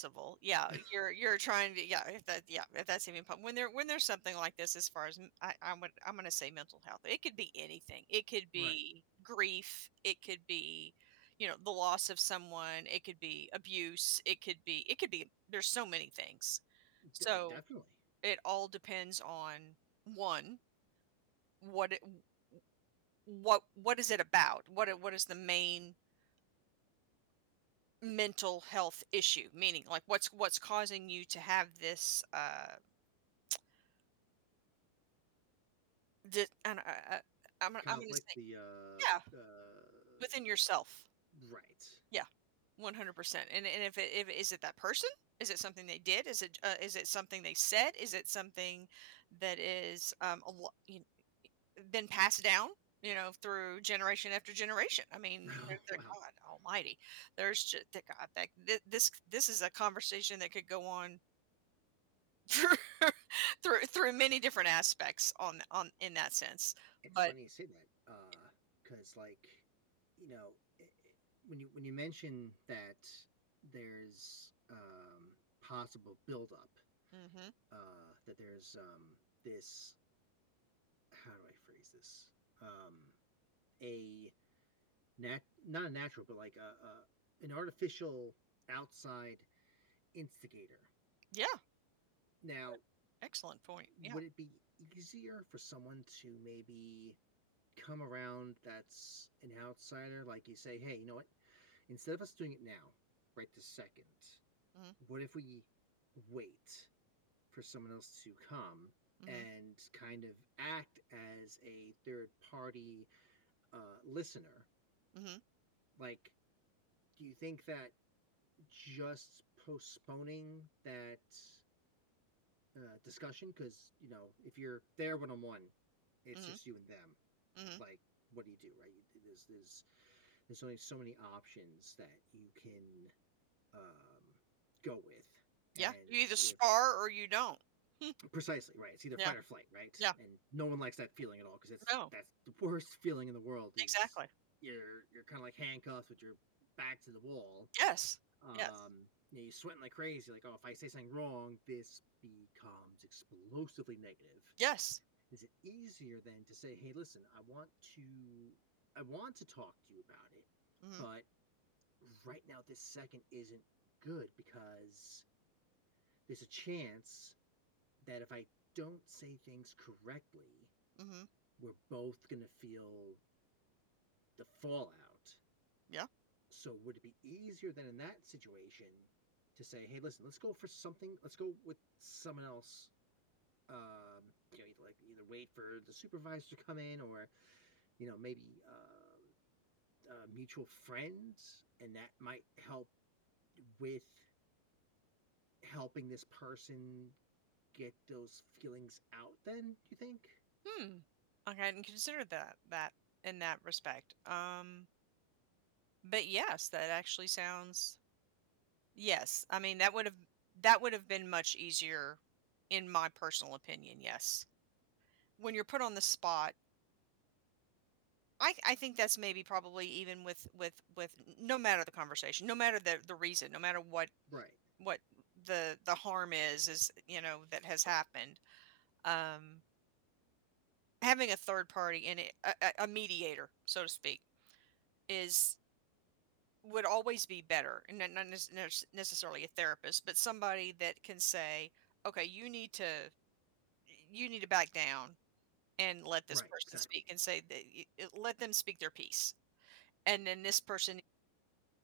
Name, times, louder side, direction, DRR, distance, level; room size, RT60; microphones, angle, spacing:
voice 1, 0.0-8.9 9.3-10.9 11.4-15.2 15.5-16.6 17.1-17.6 18.2-19.7 20.1-20.6 21.6-22.2 23.3-25.9 28.0-32.8 36.2-37.2 37.6-38.2 39.0-39.2 40.2-41.0 42.1-42.3 42.8-51.0 51.8-52.7 53.0-61.2 62.5-67.3 77.1-77.5 91.3-91.6 93.3-94.2 104.8-104.9 109.2-109.5 115.1-115.4 126.3-126.6 127.6-127.8 135.8-137.6 138.0-138.1 139.2-139.3 140.0-140.1 141.9-142.1 143.8-144.3 147.7-148.2 148.5-148.7 154.6-155.0 160.8-161.1 171.0-171.3 175.9-176.1 200.7-201.0 201.5-202.9 203.2-204.0 204.3-204.9 206.0-208.0 209.0-210.2 210.6-212.2 212.7-214.4 215.4-216.5 218.4-220.7 221.0-224.1 224.8-225.0 225.4-228.7 229.0-229.6 231.0-234.2 235.1-235.5 236.6-241.7 242.1-243.1 243.9-245.1 245.8-249.3 249.7-251.0, right 18 dB, 85° right, 2.4 m, -38 dB
voice 2, 17.0-17.9 37.8-39.1 39.3-40.5 41.3-42.0 55.4-56.2 67.3-68.5 68.8-69.6 70.2-71.1 71.4-73.3 73.6-75.4 75.6-76.7 77.1-77.2 77.7-79.2 79.4-79.9 81.1-82.3 82.6-83.1 83.8-84.3 85.2-87.1 87.4-88.3 88.7-89.4 90.1-90.9 92.4-92.8 93.9-97.2 97.8-102.9 103.4-104.4 105.0-105.6 106.1-106.9 107.5-108.9 109.3-113.4 113.7-114.7 116.0-116.2 117.2-117.9 118.6-121.6 122.7-125.7 126.2-127.1 127.8-128.0 128.3-133.1 133.7-134.4 134.8-135.4 135.7-136.6 138.2-144.1 144.6-146.4 146.8-147.7 148.4-154.5 155.3-158.6 158.9-160.4 161.0-161.2 162.0-163.6 164.0-165.2 166.3-167.3 168.1-168.5 168.7-170.7 171.6-173.2 174.4-175.4 176.5-179.1 179.6-182.9 183.7-189.3 190.0-192.9 193.5-194.2 195.6-197.1 197.7-200.4 224.3-224.5 246.3-246.9, right 2 dB, 35° right, 3.2 m, -50 dB
open air
omnidirectional pair, 4.2 m